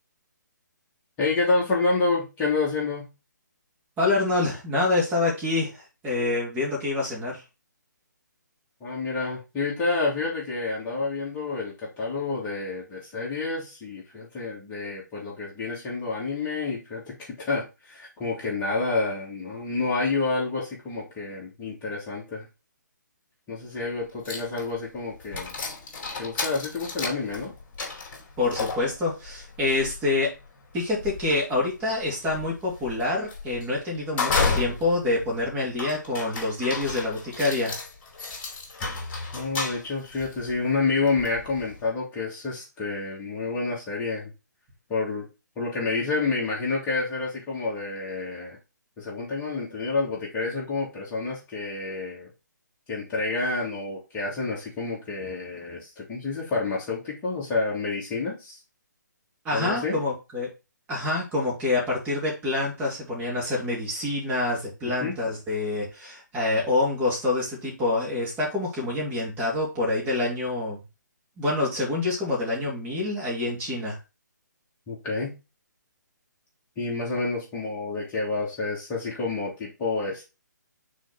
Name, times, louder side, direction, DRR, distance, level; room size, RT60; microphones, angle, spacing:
voice 1, 1.2-3.1 8.8-22.5 23.5-25.5 26.2-27.5 39.3-44.3 44.9-45.3 45.6-48.6 49.0-52.3 52.9-58.6 59.5-60.0 65.0-65.2 74.9-75.4 76.8-80.3, left 3 dB, 20° left, -4 dB, 2.6 m, -29 dB
voice 2, 4.0-7.4 28.4-30.3 30.7-37.8 59.4-60.5 60.9-70.8 71.4-74.0, left 2 dB, 15° right, -4 dB, 2.8 m, -26 dB
sound 1, 23.8-23.9 24.2-41.9, left 4 dB, 35° left, 3.3 m, -33 dB
6.3 x 4.2 x 4.3 m, 0.27 s
figure-of-eight pair, 145°, 10 cm